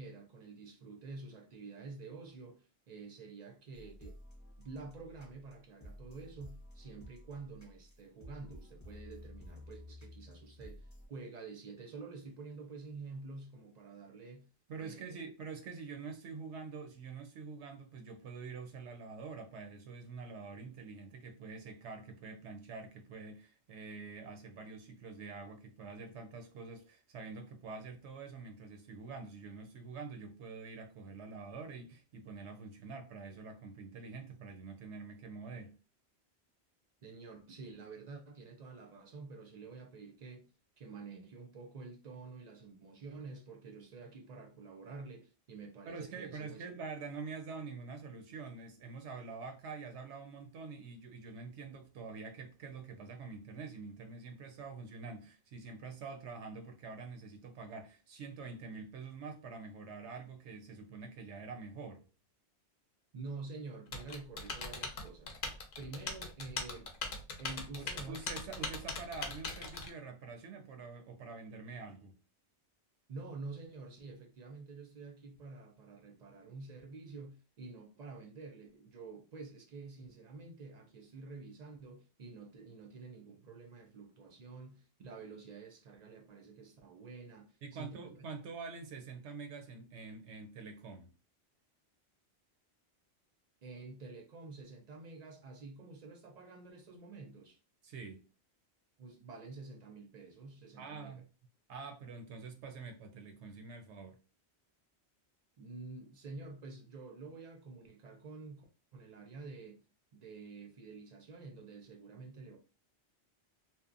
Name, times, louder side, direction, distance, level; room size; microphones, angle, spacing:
voice 1, 0.0-4.2 4.6-14.5 14.8-15.2 37.0-40.5 40.8-46.6 63.1-65.5 65.8-66.9 67.4-68.2 73.1-88.1 93.6-97.6 99.0-101.2 105.6-108.7 108.9-109.8 110.1-112.6, right 3 dB, 55° right, 0.4 m, -49 dB
sound 1, 3.7-11.1, left 1 dB, 25° left, 0.4 m, -53 dB
voice 2, 14.7-35.8 45.9-62.1 67.7-72.2 87.6-91.1 97.8-98.2 100.8-101.3 101.7-104.2, right 4 dB, 90° right, 0.9 m, -46 dB
Typing, 63.9-69.9, left 4 dB, 60° left, 0.7 m, -41 dB
2.8 x 2.1 x 2.4 m
omnidirectional pair, 1.1 m